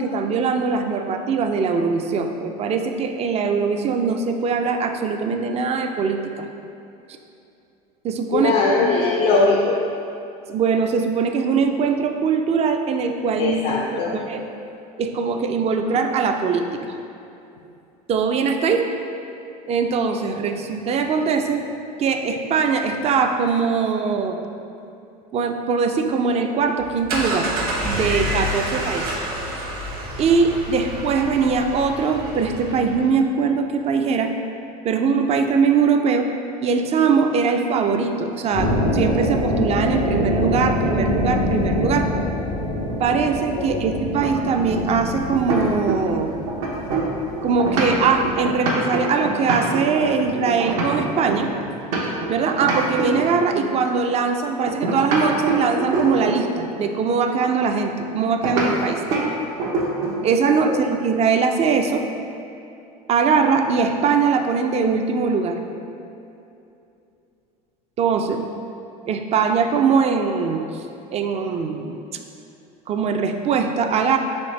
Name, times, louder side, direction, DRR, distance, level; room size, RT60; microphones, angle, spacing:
voice 1, 0.0-6.5 8.0-8.5 8.8-9.0 10.5-13.6 13.9-14.4 15.0-16.7 18.1-18.8 19.7-21.6 22.0-24.4 25.3-27.5 27.8-29.1 30.2-34.3 34.8-36.3 36.6-42.1 43.0-46.3 47.4-51.5 52.3-59.0 60.2-62.1 63.1-65.6 68.0-68.4 69.1-70.8 71.1-72.0 72.9-74.2, right 5 dB, 35° right, 5 dB, 0.4 m, -21 dB
voice 2, 8.3-9.8 13.4-14.2 43.6-43.9 60.6-60.8, left 3 dB, 60° left, -2 dB, 0.5 m, -20 dB
sound 1, 26.8-33.2, right 1 dB, 55° right, 1.0 m, -28 dB
sound 2, 38.5-48.4, left 1 dB, 80° left, 1.2 m, -25 dB
sound 3, 44.2-46.2 46.5-52.3 52.6-53.8 54.7-56.5 58.4-58.7 59.1-59.3 59.6-60.3, right 3 dB, 75° right, 0.8 m, -24 dB
4.2 x 3.2 x 3.1 m, 2.7 s
hypercardioid pair, 85°, 20 cm